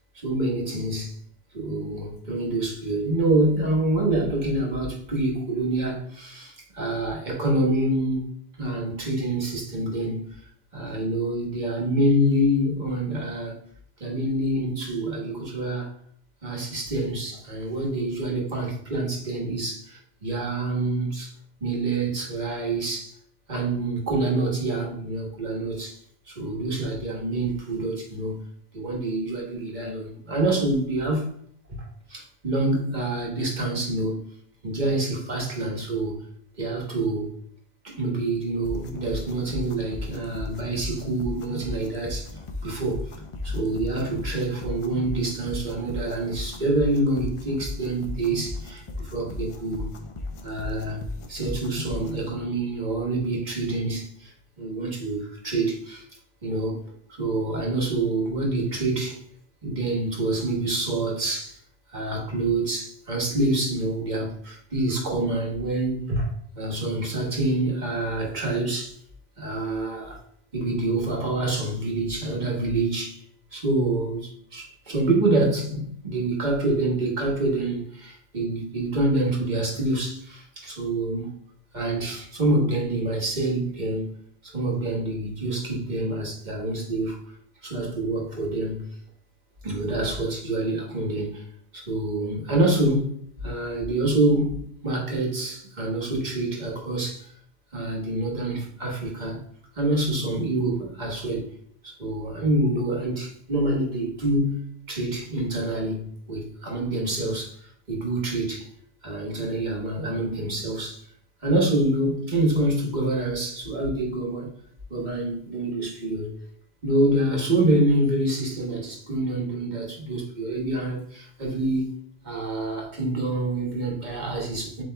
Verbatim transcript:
so many things so during those period. You know, um when we are talking about pre-colonial um economy and trading system then um you know they are mainly on um they are mainly into agricultural um systems, and what they usually plant plant then is yams, millet, rice and kola nut yam, you know kola nut. So those are their main products, you know, the one they usually rely on. And also they have long um distance, you know. Nigeria is a fast land, so they have to maybe you know there's nothing like um bicycle, nothing like that before. So they have to trek from one distance to another, and it's very very long. It takes them days before they could um settle some economy or maybe trading you want to trade, you know. So and also when they trade then it was maybe salt, um clothes and slaves, you know. They are this is common when um some certain um tribes um maybe dey overpower some village, another village. So some people that they will capture them, they capture them, they they turn them to their slaves. So and some of them they might sell them, some of them they just keep them as their own slave so as to work for them. You know that's what usually happen then. So and also um they also market and also trade across um the northern Africa and also some Europe as well. So and you know and normally they do trade internally with among themselves. They do trade um internally among among themselves. And also you know when it comes to governance, so how they govern govern during those period. You know there are so many very system that is going on during that those period. Every every um kingdom, every empire has its own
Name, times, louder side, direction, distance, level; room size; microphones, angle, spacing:
voice 1, 0.1-1.1 1.5-8.3 8.6-10.4 10.7-13.6 14.0-15.9 16.4-21.3 21.6-23.2 23.5-26.0 26.3-28.4 28.7-31.3 32.1-34.3 34.6-36.2 36.6-37.3 37.8-43.1 43.4-49.9 50.4-56.0 56.4-56.8 57.2-59.2 59.6-61.6 61.9-69.0 69.4-70.2 70.5-73.2 73.5-81.3 81.7-84.1 84.4-87.2 87.6-88.9 89.6-91.5 91.7-93.1 93.4-97.3 97.7-99.4 99.7-101.5 101.8-108.7 109.0-111.0 111.4-114.5 114.9-116.3 116.8-121.9 122.2-124.8, right 2 dB, 45° right, 1.3 m, -26 dB
sound 1, 38.6-52.3, left 2 dB, 55° left, 0.3 m, -36 dB
7.5 x 2.9 x 2.2 m
omnidirectional pair, 1.1 m